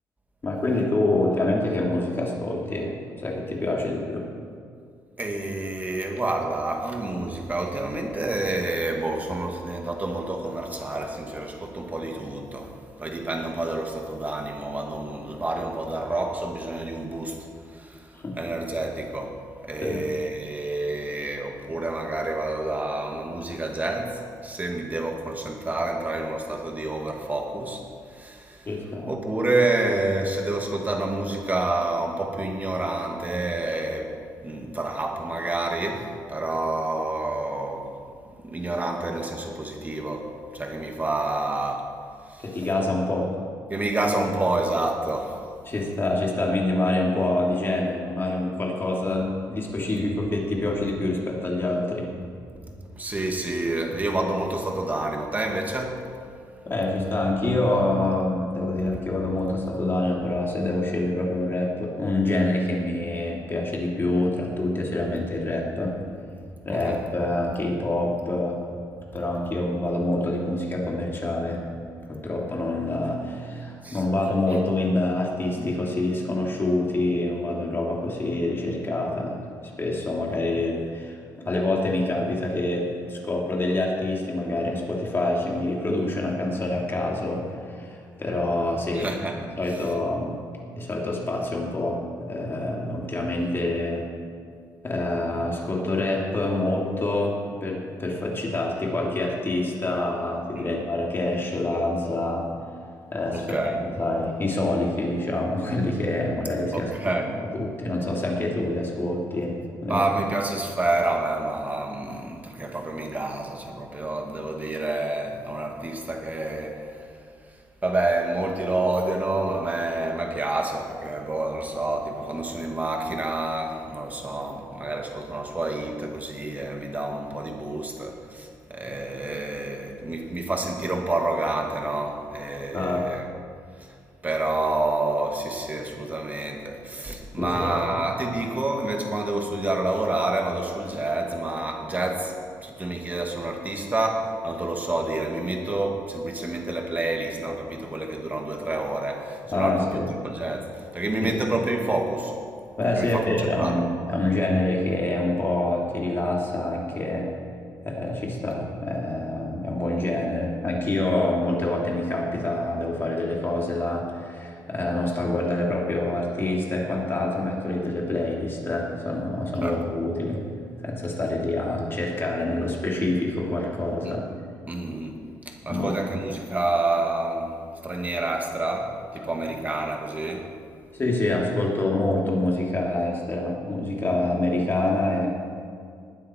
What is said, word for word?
Ma quindi tu ultimamente che musica ascolti? Cos'è che ti piace di più? E guarda, come musica, ultimamente boh, sono diventato molto commerciale, sincero, ascolto un po' di tutto. Poi dipende un po' dallo stato d'animo, quando un- vario un po' dal rock, ho bisogno di un boost energetico. Sì. E- Oppure magari vado da una musica jazz, se mi devo concentrare, entrare in uno stato di overfocus. Sì, sì. Oppure se devo ascoltare una musica un po' più ignorante, mm, trap magari, però ignorante nel senso positivo, cioè che mi fa... Che ti gasa un po'. che mi gasa un po', esatto. Ci sta, ci sta, quindi magari un po' di genere, magari un qualcosa di specifico che ti piace di più rispetto agli altri. Sì, sì, io vado molto stato d'animo, te invece? Eh, ci sta, anch'io, devo dire, anch'io vado molto a stato d'animo, però se devo scegliere proprio un rap, un genere che mi piace di più tra tutti è sicuramente il rap. Ok. Rap, anche hip hop, però anch'io vado molto di musica commerciale, purtroppo non, non vado molto in artisti così sconosciuti, non vado in roba così ricercata. Spesso magari alle volte mi capita che scopro degli artisti, magari in Spotify ci mi riproduce una canzone a caso, però sì, di solito, di solito spazio un po'. Eh, ultimamente eh, ascolto rap molto, per, per far citarti qualche artista, ti direi Marrakesh, Lanza, eh, Ok, Sfera, sai, i soliti diciamo, quelli che magari si ok. ascoltano tutti, non so se anche tu li ascolti. Ah, mi piace Sfera, a me, ma mm, perché proprio mi gasa, cioè proprio devo dire, è un artista che, vabbè, molti lo odiano, ma a me, a me piace, perché, boh, non lo so, tipo quando sono in macchina, non lo so, magari ascolto una sua hit così e mi dà un po' di boost, e mi, mi fa sentire un po' arrogante, no? E- Ah, però, sì, sì, assolutamente. sì, sì. Ma ti dico, invece quando devo studiare o lavorare vado sul jazz, ma jazz, se tu mi chiedi adesso un artista, non te lo so dire, mi metto semplicemente le playlist, ho capito, quelle che durano due o tre ore, se no non Ah, sì. ascolto il jazz, perché mi mette proprio in focus, Beh, cioè mi sì, fa è vero, è concentrare. un, è un genere che un po' ti rilassa anche, eh, ci sta, eh, è un buon genere. Anch'io molte volte mi capita, devo fare delle cose là, eh, non sto a guardare proprio artista e quant'altro, metto lì delle playlist, eh, sono, sono Certo. molto utili, senza stare lì a cercare nello specifico qualcosa. Mm. Ascolti anche No. musica straniera, extra, tipo americana, così? Sì, sì, ascolto molto musica estera, musica americana e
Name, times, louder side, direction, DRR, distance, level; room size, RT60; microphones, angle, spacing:
voice 1, 0.4-2.9 3.2-4.3 18.1-18.4 19.8-20.0 28.7-29.1 42.4-43.3 45.7-52.1 56.6-66.0 66.6-68.6 69.1-71.7 72.1-79.4 79.8-81.2 81.4-89.1 89.6-90.4 90.7-94.0 94.8-102.5 103.1-107.3 107.5-109.6 109.8-110.0 128.9-129.0 132.7-133.1 137.4-137.8 149.5-150.1 151.2-151.4 152.8-157.3 157.8-170.4 170.8-174.2 175.7-176.0 180.9-185.3, left 2 dB, 30° left, -1 dB, 2.9 m, -26 dB
voice 2, 5.2-18.1 18.4-27.8 28.1-28.7 29.1-34.1 34.4-37.9 38.4-41.9 42.3-42.4 43.7-45.4 53.0-56.0 66.7-67.0 73.8-74.0 88.9-89.5 100.5-100.7 103.3-103.8 106.7-107.3 109.9-117.1 117.8-133.3 133.8-133.9 134.2-142.3 142.6-150.0 150.2-152.3 153.0-153.8 169.6-169.8 174.0-174.1 174.7-175.2 175.5-177.5 177.8-180.5, right 2 dB, 20° right, 2 dB, 2.0 m, -28 dB
19.5 x 9.8 x 4.5 m, 2.2 s
cardioid pair, 100°, 7 cm